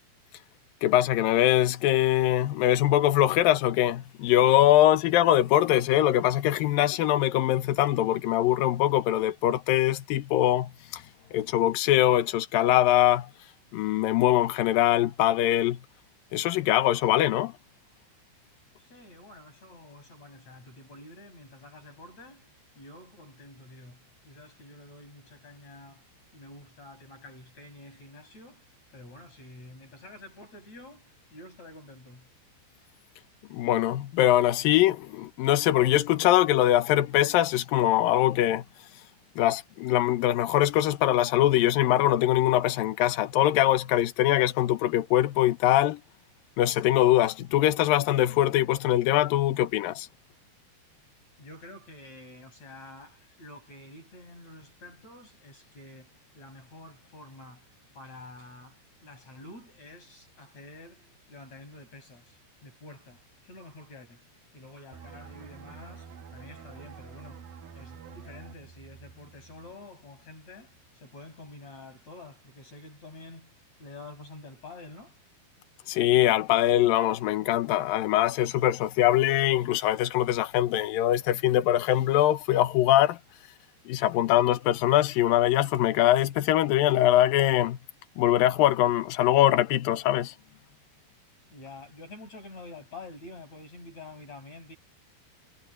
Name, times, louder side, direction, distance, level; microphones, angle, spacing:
voice 1, 0.8-11.0 11.3-13.3 13.7-15.8 16.3-17.5 33.5-38.6 39.4-46.0 46.6-50.1 75.9-83.2 83.9-87.8 88.2-90.3, left 13 dB, 70° left, 2.3 m, -23 dB
voice 2, 18.8-22.5 22.8-26.1 26.3-28.7 28.9-32.3 51.4-57.7 57.9-64.3 64.5-67.5 67.7-73.5 73.8-75.2 91.5-94.8, left 2 dB, 35° left, 8.4 m, -48 dB
sound 1, 64.9-70.3 70.6-70.9, right 6 dB, 60° right, 3.3 m, -48 dB
omnidirectional pair, 5.3 m